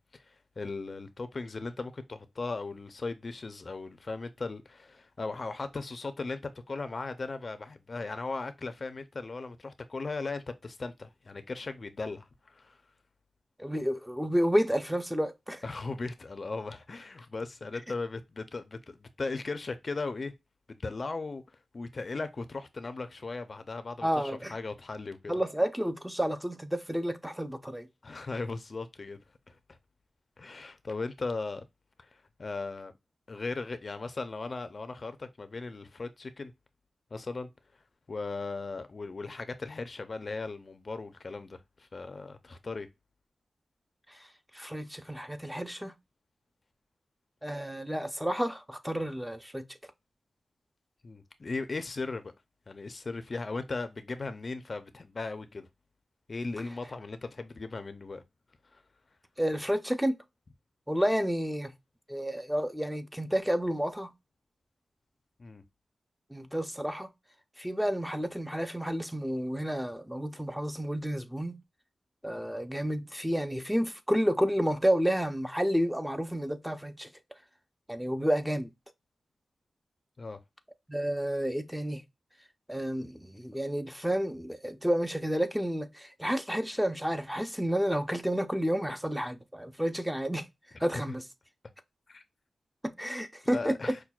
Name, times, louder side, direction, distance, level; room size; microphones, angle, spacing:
voice 1, 0.0-12.8 15.6-20.3 20.7-21.4 21.7-25.3 28.0-29.2 29.5-29.8 30.4-31.7 32.0-32.1 32.4-32.9 33.3-36.5 37.1-37.5 38.1-42.9 51.0-52.2 52.7-55.7 56.3-58.2 58.7-58.8 65.4-65.6 80.2-80.4 90.7-90.9 92.1-92.2 93.5-94.0, left 3 dB, 50° left, 0.5 m, -37 dB
voice 2, 13.6-15.6 24.0-24.6 25.3-27.9 44.1-44.2 44.5-45.9 47.4-49.7 59.4-60.2 60.9-61.7 62.1-64.1 66.3-67.1 67.6-71.6 72.2-77.1 77.9-78.7 80.9-82.0 82.7-90.5 90.8-91.2 92.8-94.0, equal, 5° right, 0.5 m, -30 dB
5.8 x 2.2 x 2.3 m
cardioid pair, 65°, 0 cm